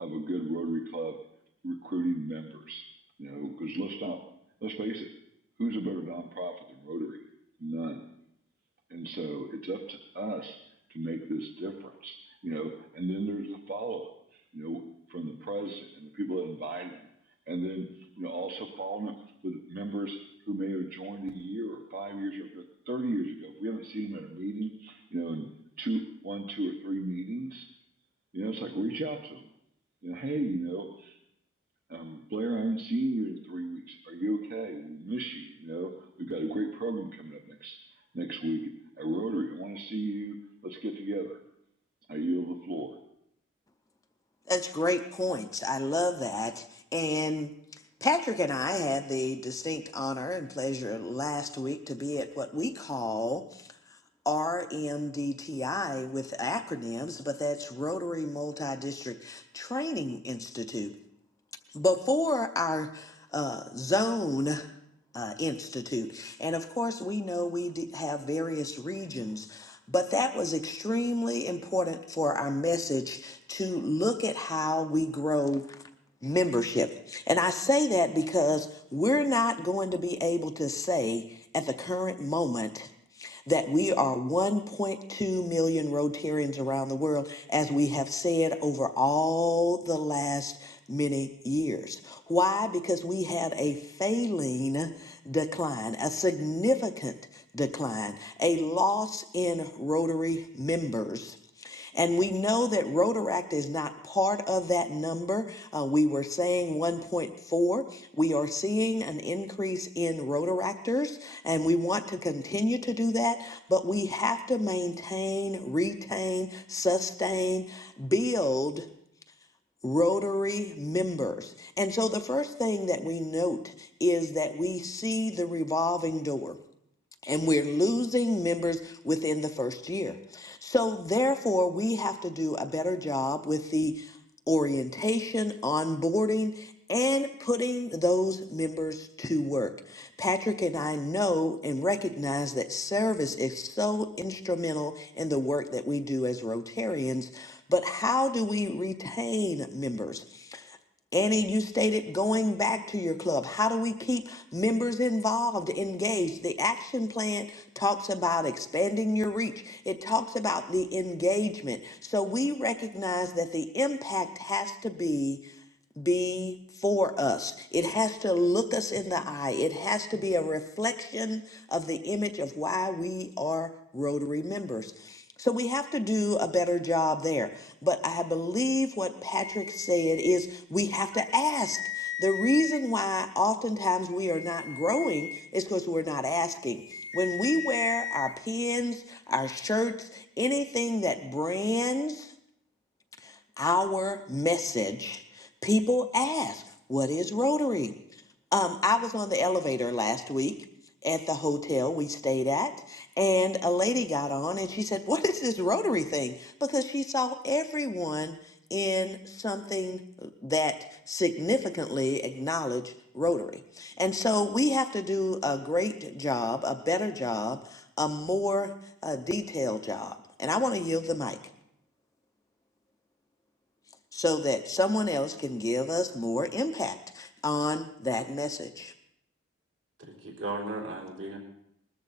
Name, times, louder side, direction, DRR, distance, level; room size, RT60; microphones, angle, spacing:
voice 1, 0.0-1.2 1.6-2.9 3.2-4.2 4.6-5.1 5.6-7.2 7.6-8.1 8.9-10.6 10.9-14.8 15.1-17.1 17.5-19.2 19.4-25.4 25.8-27.7 28.3-29.5 30.0-31.2 31.9-38.7 39.0-40.4 40.6-41.4 42.1-43.0, right 1 dB, 45° right, 3 dB, 0.8 m, -35 dB
voice 2, 44.5-47.5 48.0-53.7 54.3-60.9 61.7-64.7 65.1-75.8 76.2-82.9 83.2-118.9 119.8-126.6 127.2-134.2 134.5-150.8 151.1-165.6 166.0-192.3 193.2-196.6 196.9-197.9 198.5-200.5 201.0-218.7 219.0-221.4 224.1-228.9, left 2 dB, 15° left, 8 dB, 0.6 m, -29 dB
sound 1, 179.4-180.3 181.1-182.8 184.1-185.4 186.7-188.3, left 10 dB, 60° left, 0.8 m, -36 dB
voice 3, 230.0-231.4, right 2 dB, 75° right, -2 dB, 3.9 m, -36 dB
20.0 x 13.5 x 4.1 m, 0.74 s
head